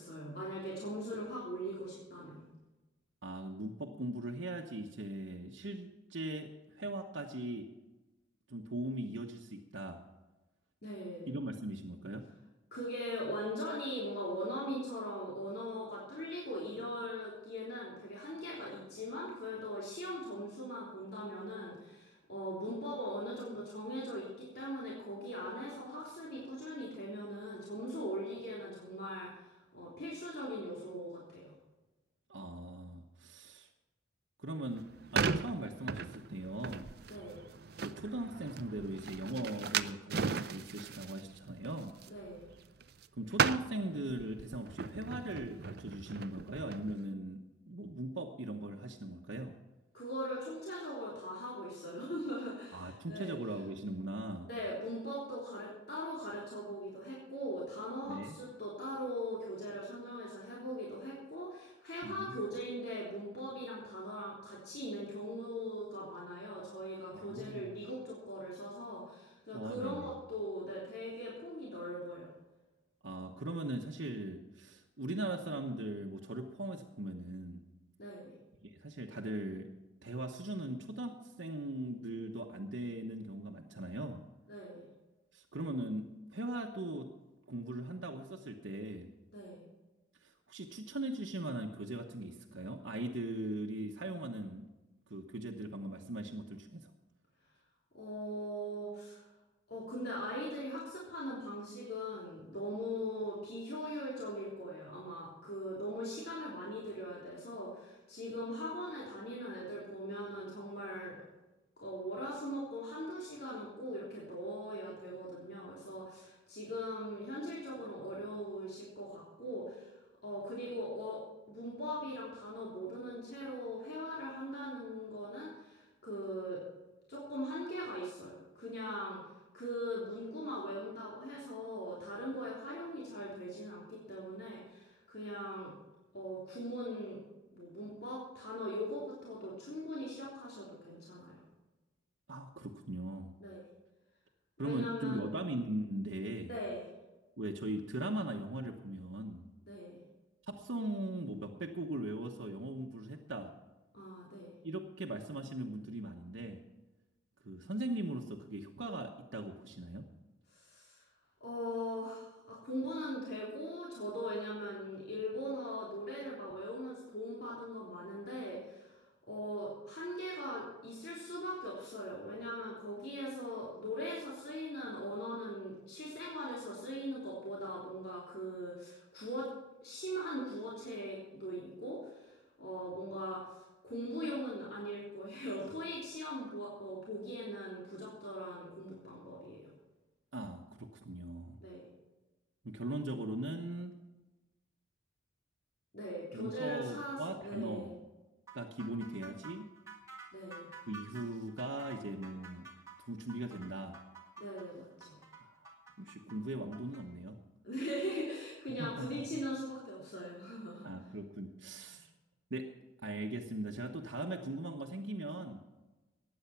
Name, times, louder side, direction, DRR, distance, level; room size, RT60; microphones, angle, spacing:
voice 1, 0.0-2.4 10.8-11.3 12.7-31.5 37.1-37.4 42.1-42.5 49.9-53.3 54.4-72.3 78.0-78.3 84.5-84.9 89.3-89.6 97.9-99.3 99.7-111.2 111.8-119.9 120.2-121.2 121.5-126.6 127.1-129.2 129.5-135.7 136.1-137.2 137.5-141.4 143.4-143.6 144.6-145.2 146.5-146.8 149.7-150.0 153.9-154.5 160.5-161.0 161.4-179.5 179.8-189.7 191.6-191.8 195.9-197.9 200.3-200.7 204.4-205.2 207.6-210.9, equal, 55° left, -5 dB, 3.4 m, -41 dB
voice 2, 3.2-7.7 8.5-10.0 11.3-12.2 32.3-33.7 34.4-34.8 35.1-36.8 37.8-41.9 43.2-49.5 52.7-54.5 58.1-58.4 62.0-62.4 67.1-67.7 69.5-70.1 73.0-77.6 78.6-79.7 80.0-84.2 85.3-86.0 86.3-87.1 87.5-89.1 90.2-94.7 95.1-96.9 142.3-143.3 144.6-146.5 147.4-149.5 150.5-153.5 154.6-156.6 157.4-160.1 190.3-191.6 192.6-193.9 196.3-197.9 198.5-199.7 200.9-202.7 203.0-204.0 205.4-205.7 206.0-207.4 208.8-209.2 210.8-212.1 212.5-212.6 213.0-215.6, right 1 dB, 80° right, 1 dB, 1.1 m, -40 dB
sound 1, 34.7-43.1 43.3-47.0, right 5 dB, 55° right, 0.6 m, -37 dB
sound 2, 198.5-207.0, right 4 dB, 15° right, 2.3 m, -52 dB
15.5 x 9.7 x 5.9 m, 1.1 s
head